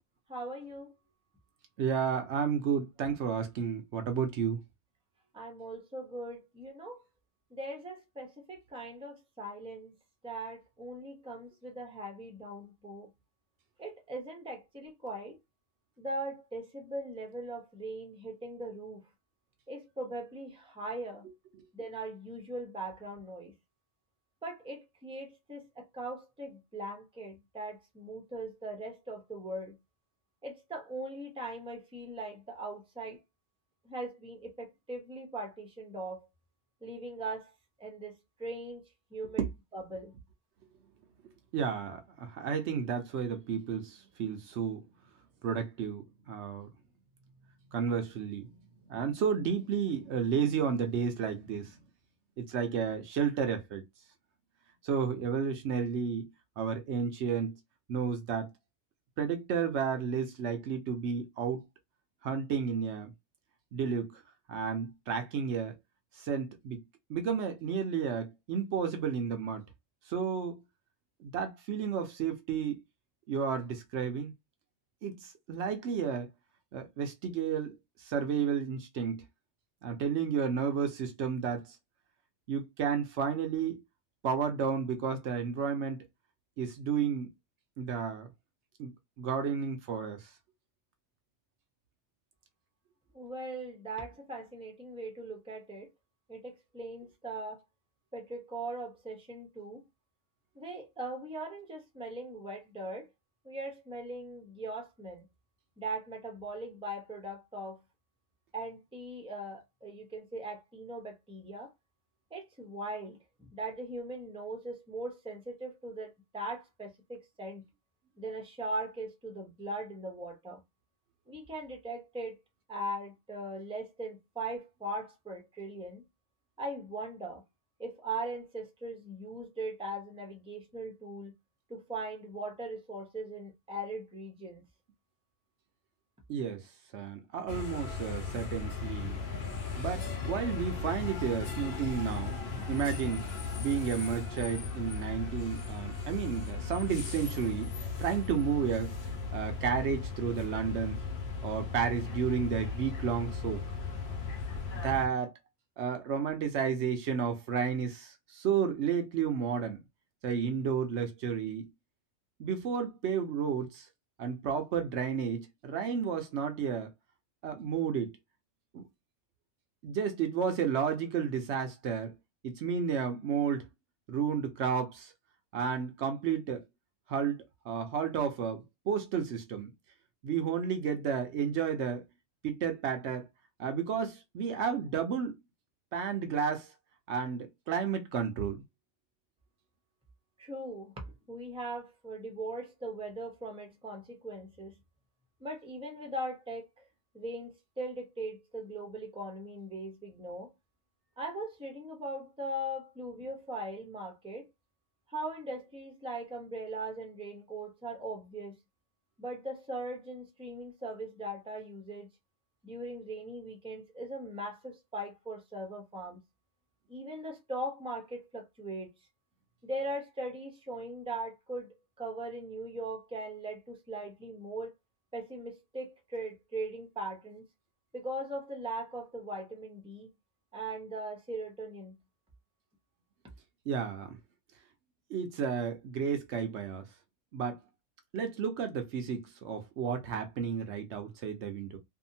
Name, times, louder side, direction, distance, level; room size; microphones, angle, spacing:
voice 1, 0.3-0.9 2.1-2.2 5.3-7.0 7.5-9.9 10.2-13.1 13.8-15.4 16.0-19.0 19.7-21.2 21.7-23.5 24.4-29.8 30.4-33.2 33.8-36.3 36.8-37.5 37.8-39.5 39.7-40.1 93.1-95.9 96.3-97.6 98.1-99.8 100.5-103.1 103.4-105.3 105.8-107.8 108.5-111.7 112.3-117.6 118.2-120.6 121.3-122.4 122.7-126.0 126.6-127.4 127.8-131.3 131.7-134.7 190.4-194.7 195.4-196.9 197.1-200.5 201.2-204.5 205.1-208.6 209.2-212.1 212.6-216.2 216.9-218.9 219.6-224.7 225.1-227.4 227.9-230.1 230.5-231.9, right 1 dB, 5° right, 0.6 m, -40 dB
voice 2, 1.8-4.6 39.4-39.5 41.5-44.8 45.4-46.7 47.7-48.5 48.9-51.8 52.4-53.8 54.8-56.3 56.6-57.6 57.9-58.5 59.2-61.6 62.2-63.1 63.7-64.2 64.5-65.7 66.2-66.8 67.1-69.6 70.1-70.6 71.2-72.8 73.3-74.3 75.0-76.3 76.7-77.8 78.0-79.2 79.8-81.8 82.5-83.8 84.2-86.0 86.6-87.3 87.8-88.3 88.8-90.3 136.3-136.6 136.9-139.2 139.8-142.3 142.7-143.3 143.6-148.9 149.3-151.0 151.4-153.6 154.7-155.3 155.8-159.8 160.2-161.7 162.4-163.9 164.2-166.9 167.4-168.1 168.7-168.8 169.8-172.1 172.4-173.7 174.1-175.1 175.5-176.6 177.1-179.7 180.2-182.0 182.4-183.3 183.6-185.4 185.9-186.7 187.1-188.6 233.7-234.2 235.1-236.8 237.3-237.6 238.1-241.8, right 7 dB, 70° right, 0.9 m, -32 dB
sound 1, 137.5-155.1, left 4 dB, 60° left, 1.0 m, -37 dB
2.7 x 2.4 x 2.6 m
omnidirectional pair, 1.3 m